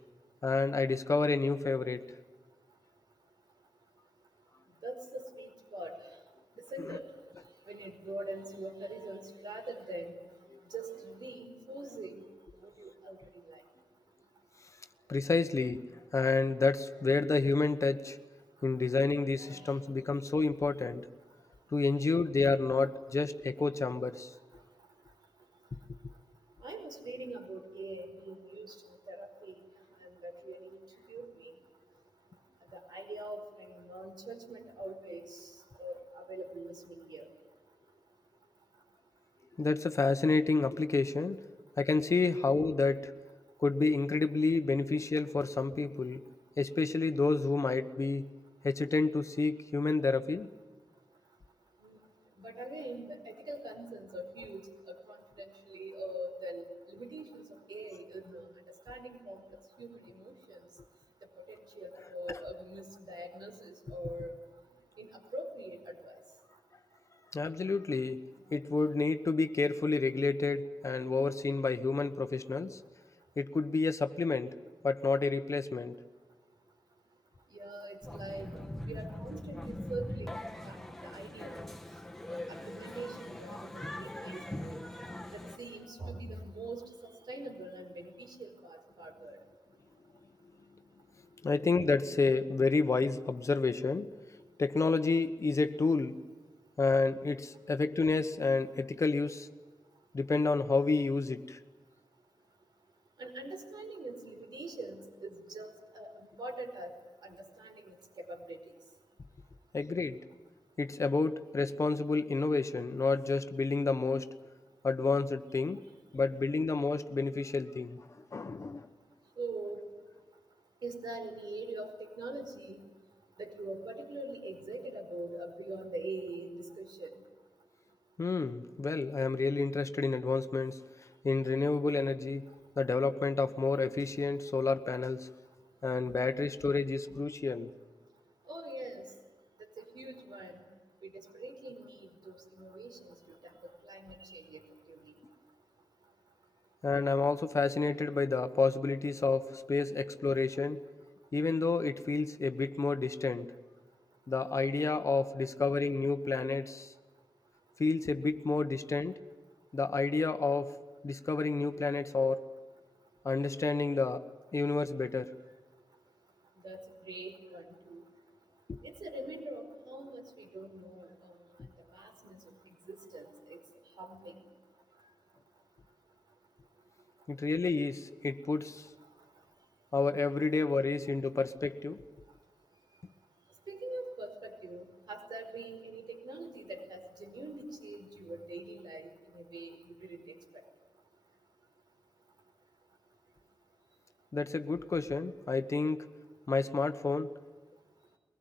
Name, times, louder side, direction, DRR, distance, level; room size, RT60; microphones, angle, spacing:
voice 1, 0.4-2.0 15.1-18.2 18.6-21.0 21.7-24.3 25.7-25.8 39.6-41.4 41.8-43.1 43.6-46.2 46.6-48.3 48.6-50.5 62.3-62.4 67.3-68.2 68.5-72.8 73.4-74.5 74.8-75.9 91.4-94.1 94.6-96.2 96.8-99.5 100.1-101.6 109.7-110.2 110.8-114.3 114.8-115.8 116.1-118.0 118.3-118.9 128.2-130.8 131.2-132.4 132.8-135.3 135.8-137.7 146.8-150.8 151.3-153.5 154.3-156.9 157.8-159.1 159.7-160.7 161.0-162.5 163.2-164.2 164.5-165.3 168.7-168.8 177.3-178.9 179.9-182.0 194.3-196.1 196.5-197.3, left 4 dB, 40° left, 9 dB, 1.1 m, -30 dB
voice 2, 4.8-6.0 6.6-7.0 7.7-10.1 10.7-12.2 12.6-13.6 19.3-19.8 26.6-29.5 30.0-30.8 31.1-31.5 32.7-37.3 51.8-52.0 52.4-58.4 58.9-59.4 59.8-60.6 61.4-64.3 65.0-66.2 77.5-78.5 78.9-80.8 81.0-81.7 82.3-84.7 85.3-89.4 103.2-106.9 107.2-108.6 119.4-119.8 120.8-122.8 123.4-127.1 138.5-139.0 139.8-140.6 141.0-143.1 143.9-144.6 144.9-145.1 166.6-168.0 168.8-171.4 171.9-172.4 172.9-173.6 174.0-174.3 183.7-190.3, right 2 dB, 70° right, 4 dB, 5.0 m, -44 dB
sound 1, 78.0-85.8, left 1 dB, ahead, 1.9 m, -42 dB
23.0 x 21.0 x 9.4 m, 1.3 s
wide cardioid pair, 155°, 8 cm